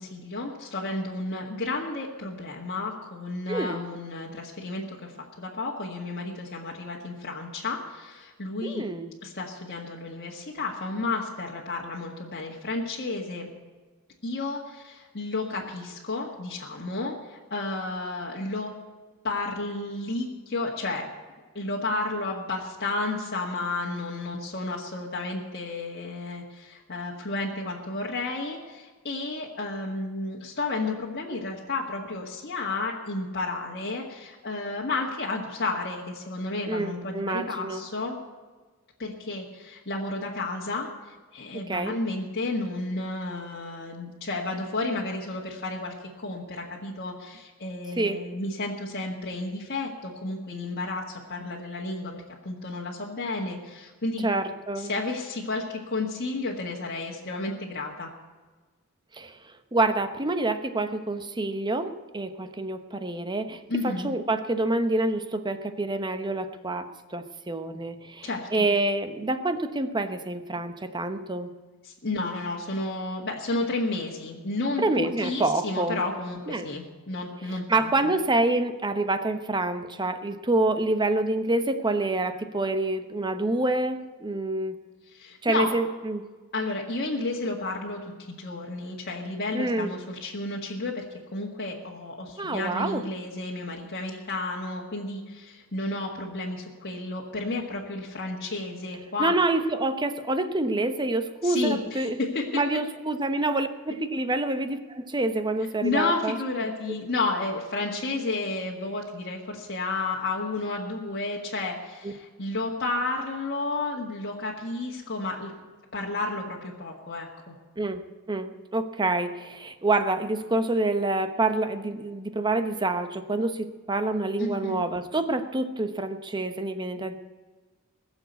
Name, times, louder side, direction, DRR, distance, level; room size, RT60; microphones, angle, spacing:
voice 1, 0.0-5.1 5.4-8.8 9.2-13.5 14.2-18.7 19.2-21.1 21.5-38.2 39.0-54.3 54.8-58.1 63.7-64.1 68.2-68.5 71.8-78.1 85.1-85.7 86.5-91.0 91.3-99.3 101.4-102.6 105.8-115.5 115.9-117.6 124.4-124.8, left 2 dB, 50° left, -4 dB, 1.8 m, -32 dB
voice 2, 3.5-3.8 8.6-9.1 36.6-37.8 41.5-41.9 48.0-48.2 54.2-54.9 59.1-59.4 59.7-71.5 74.8-76.0 76.5-76.7 77.5-84.8 85.4-86.2 89.5-89.9 92.4-93.1 99.2-102.2 102.5-106.3 106.9-107.0 112.0-112.1 117.8-118.0 118.3-127.2, right 2 dB, 20° right, 9 dB, 1.0 m, -27 dB
21.0 x 7.2 x 8.3 m, 1.4 s
head